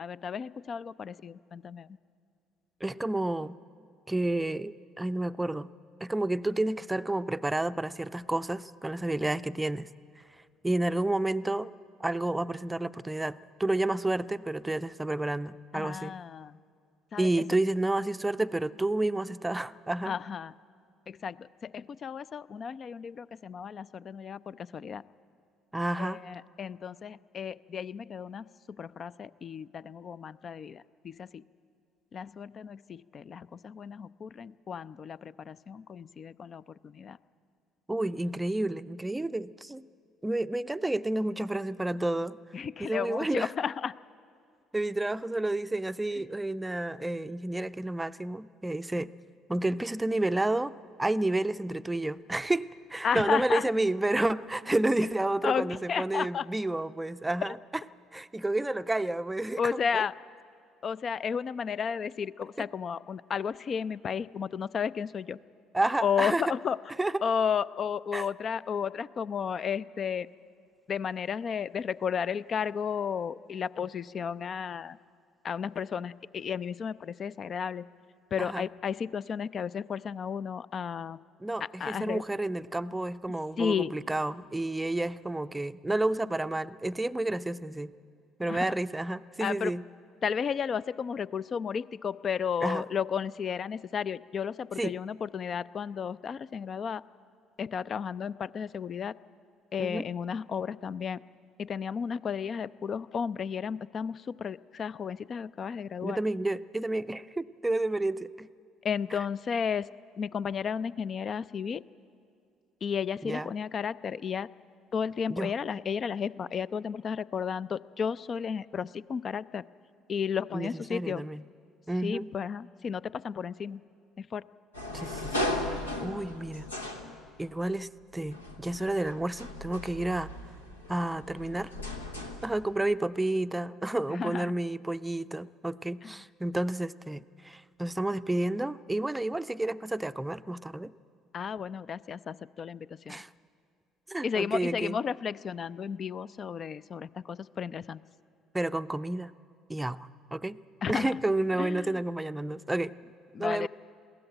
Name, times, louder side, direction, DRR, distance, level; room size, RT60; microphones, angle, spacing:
voice 1, 0.0-1.9 15.7-16.6 17.1-17.3 20.1-20.5 21.1-25.0 26.0-31.4 32.1-37.2 42.5-43.9 53.0-53.7 55.4-56.5 57.4-57.6 59.6-60.1 60.8-65.4 66.0-66.8 67.2-70.3 70.9-75.0 75.4-77.8 78.3-81.2 81.8-82.2 83.6-83.9 88.5-88.7 89.4-89.7 90.2-97.0 97.6-99.1 99.7-101.2 101.6-106.2 108.8-109.9 110.2-111.8 112.8-114.5 114.9-119.7 120.1-121.3 122.0-123.8 124.2-124.4 134.1-134.5 136.0-136.1 141.3-143.2 144.2-148.0 150.8-151.2 151.6-152.0 153.3-153.7, left 7 dB, 40° left, 18 dB, 0.4 m, -33 dB
voice 2, 2.8-3.6 4.1-5.7 6.0-9.9 10.6-11.7 12.0-16.1 17.2-20.2 25.7-26.2 37.9-39.8 40.2-42.4 42.8-43.5 44.7-49.1 49.5-50.7 51.0-57.6 58.1-60.1 65.7-66.4 67.0-67.2 68.1-68.3 78.4-78.7 81.4-87.9 88.4-89.8 92.6-92.8 94.8-94.9 99.8-100.1 106.0-108.5 113.2-113.5 115.3-115.5 120.5-121.4 121.9-122.3 124.9-125.5 126.0-126.7 127.4-130.3 130.9-131.7 132.4-140.9 143.1-143.3 144.1-145.0 148.5-149.3 149.7-150.6 150.9-152.9 153.4-153.7, right 2 dB, 10° right, 13 dB, 0.5 m, -30 dB
sound 1, 124.7-127.7 128.3-132.4, left 1 dB, 85° left, 1.1 m, -37 dB
21.5 x 16.0 x 8.9 m, 2.3 s
figure-of-eight pair, 50°, 0 cm